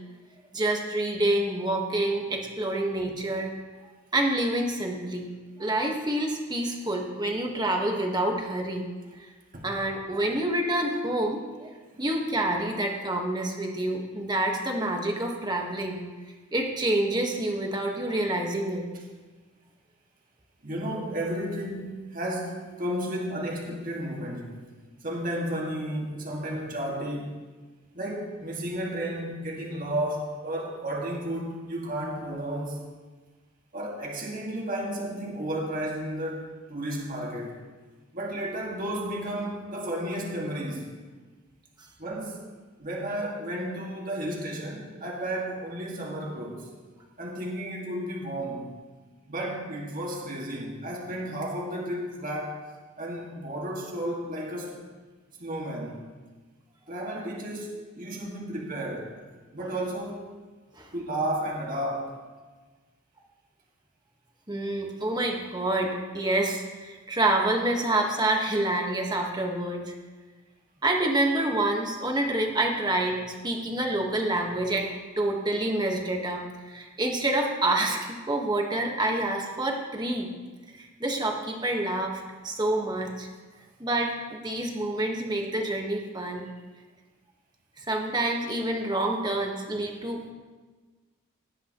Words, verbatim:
just reading, walking, exploring nature, and living simply. Life feels peaceful when you travel without hurry, and when you return home, you carry that calmness with you. That's the magic of traveling. It changes you without you realizing it. You know, everything has comes with unexpected moments. Sometimes funny, sometimes chaotic, like missing a train, getting lost, or ordering food you can't pronounce, or accidentally buying something overpriced in the tourist market. But later, those become the funniest memories. Once, when I went to the hill station, I packed only summer clothes and thinking it would be warm, but it was freezing. I spent half of the trip wrapped and borrowed shawl like a s- snowman. Travel teaches you should be prepared, but also to laugh and adapt. Hmm. Oh my god, yes. Travel mishaps are hilarious afterwards. I remember once on a trip I tried speaking a local language and totally messed it up. Instead of asking for water, I asked for tree. The shopkeeper laughed so much. But these moments make the journey fun. Sometimes even wrong turns lead to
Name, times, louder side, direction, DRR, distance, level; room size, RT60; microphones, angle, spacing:
voice 1, 0.5-3.5 4.1-5.3 5.6-8.9 9.2-9.3 9.6-11.7 12.0-16.0 16.5-18.9 60.7-60.9 64.5-69.9 70.8-80.3 80.8-83.3 83.8-86.4 87.8-90.2, right 1 dB, 20° right, 1 dB, 1.4 m, -27 dB
voice 2, 20.6-24.6 25.0-27.4 27.9-32.8 33.7-37.6 38.1-40.9 42.0-42.4 42.8-46.7 47.2-48.7 49.3-52.6 53.0-54.8 55.4-56.0 56.9-59.1 59.5-60.3 60.9-62.2, right 1 dB, 40° right, -2 dB, 2.0 m, -33 dB
17.0 x 10.5 x 3.1 m, 1.3 s
head